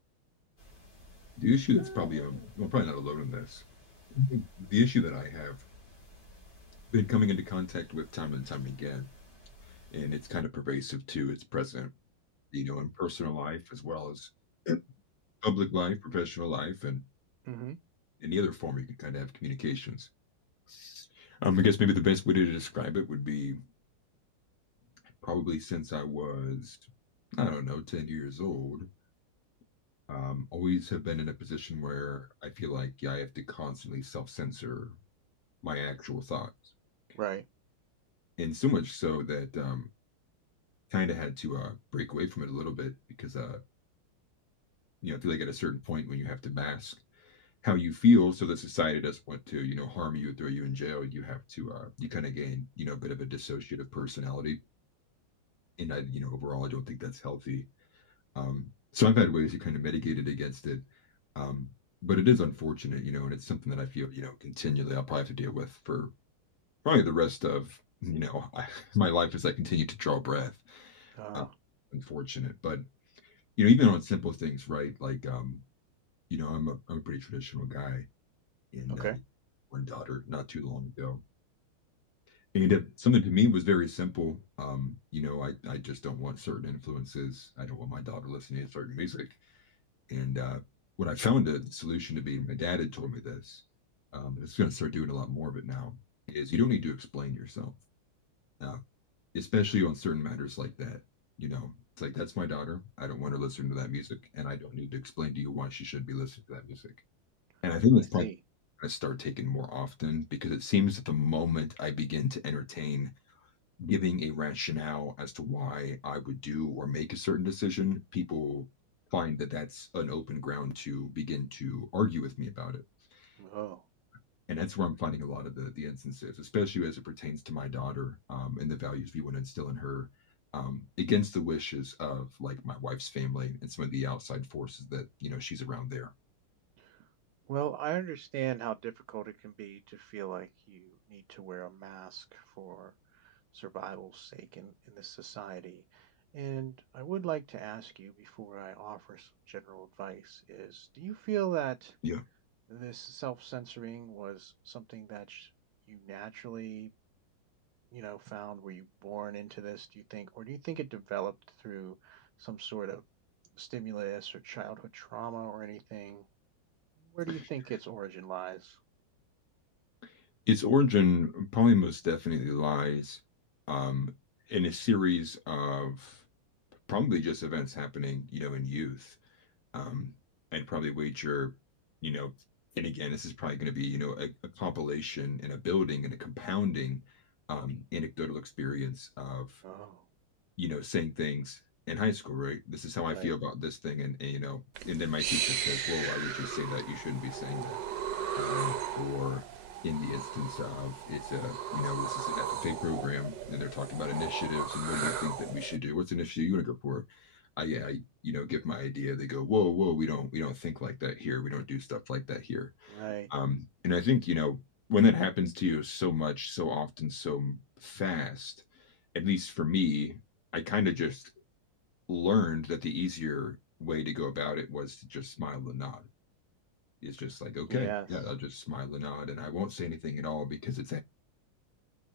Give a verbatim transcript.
The issue that's probably, um, well, probably not alone in this. The issue that I have been coming into contact with time and time again, and it's kind of pervasive too. It's present, you know, in personal life as well as public life, professional life, and Mhm. any other form you can kind of have communications. Um, I guess maybe the best way to describe it would be probably since I was, I don't know, ten years old. Um, always have been in a position where I feel like, yeah, I have to constantly self-censor my actual thoughts. Right. And so much so that um, kind of had to uh, break away from it a little bit because, uh, you know, I feel like at a certain point when you have to mask how you feel so that society doesn't want to, you know, harm you, throw you in jail, you have to, uh, you kind of gain, you know, a bit of a dissociative personality. And I, you know, overall, I don't think that's healthy. Um, so I've had ways to kind of mitigate it against it. Um, but it is unfortunate, you know, and it's something that I feel, you know, continually I'll probably have to deal with for probably the rest of, you know, I, my life as I continue to draw breath. Uh, Uh, Unfortunate. But, you know, even on simple things, right? Like, um, you know, I'm a, I'm a pretty traditional guy and uh, okay. one daughter not too long ago. And it, something to me was very simple. Um, you know, I, I just don't want certain influences. I don't want my daughter listening to certain music. And uh, what I found a solution to be, my dad had told me this. Um, it's going to start doing a lot more of it now. Is you don't need to explain yourself, uh, especially on certain matters like that. You know, it's like that's my daughter. I don't want her listening to that music, and I don't need to explain to you why she should be listening to that music. And I think I that's probably see. going to start taking more often because it seems that the moment I begin to entertain giving a rationale as to why I would do or make a certain decision, people find that that's an open ground to begin to argue with me about it. Oh, And that's where I'm finding a lot of the the instances, especially as it pertains to my daughter, um, and the values we want to instill in her, um, against the wishes of like my wife's family and some of the outside forces that you know she's around there. well, I understand how difficult it can be to feel like you need to wear a mask for survival's sake in, in this society. And I would like to ask you before I offer some general advice is, do you feel that Yeah. this self-censoring was something that sh- you naturally, you know, found? Were you born into this, do you think? Or do you think it developed through some sort of stimulus or childhood trauma or anything? Where do you think its origin lies? Its origin probably most definitely lies um, in a series of probably just events happening, you know, in youth. Um, I'd probably wager, you know, and again, this is probably going to be, you know, a, a compilation and a building and a compounding um, anecdotal experience of, Oh, you know, saying things in high school, right? This is how I feel right. about this thing, and, and you know, and then my teacher says, "Well, why would you say that? You shouldn't be saying that." Um, or in the instance of it's a, you know, this is an F F A program, and they're talking about initiatives and what do you think that we should do? What's initiative you want to go for? I, yeah, I, you know, give my idea. They go, "Whoa, whoa, we don't, we don't think like that here. We don't do stuff like that here." Right. Um, and I think, you know, when that happens to you so much, so often, so fast, at least for me, I kind of just learned that the easier way to go about it was to just smile and nod. It's just like, okay, yeah, I'll Yes. just smile and nod, and I won't say anything at all because it's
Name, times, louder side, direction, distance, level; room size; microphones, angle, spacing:
sound 1, 0.6-10.4, equal, 30° left, 1.4 m, -53 dB
voice 1, 1.4-3.6 4.1-5.6 6.9-9.0 9.7-11.9 12.5-14.3 14.7-14.8 15.4-17.0 18.2-20.1 20.7-23.6 25.2-26.8 27.3-28.9 30.1-34.9 35.6-36.5 38.4-39.9 40.9-43.6 45.0-54.6 55.8-57.6 58.3-60.8 61.4-61.7 62.0-66.1 66.8-71.4 71.9-72.9 73.2-75.6 76.3-78.1 78.7-79.1 79.7-81.2 82.5-89.3 90.1-90.6 91.0-93.6 94.1-96.0 96.3-97.7 98.6-98.8 99.3-101.0 101.4-106.9 107.6-108.3 108.8-113.1 113.8-118.7 119.1-122.8 123.1-123.3 124.5-130.1 130.5-136.1 152.0-152.2 167.3-167.4 170.0-170.2 170.5-173.2 173.7-174.1 174.5-176.2 176.9-179.1 179.7-180.1 180.5-181.5 182.0-182.3 182.8-187.0 187.5-189.6 190.6-191.6 191.9-197.8 198.4-199.4 199.8-213.0 213.3-214.6 214.9-218.8 219.1-220.2 220.5-221.3 222.1-226.0 227.0-231.0, left 6 dB, 75° left, 0.7 m, -32 dB
voice 2, 17.4-17.8 37.1-37.4 71.1-71.5 78.9-79.2 107.5-107.6 107.9-108.3 123.4-123.8 136.8-137.1 137.5-152.0 152.7-155.5 155.9-156.9 157.9-163.0 163.6-166.3 167.0-168.8 189.6-190.0 193.0-193.3 212.9-213.3 227.2-227.4 227.7-228.4, right 12 dB, 85° right, 1.4 m, -40 dB
sound 2, 194.7-205.8, right 10 dB, 65° right, 1.3 m, -36 dB
5.1 x 3.9 x 2.7 m
omnidirectional pair, 2.3 m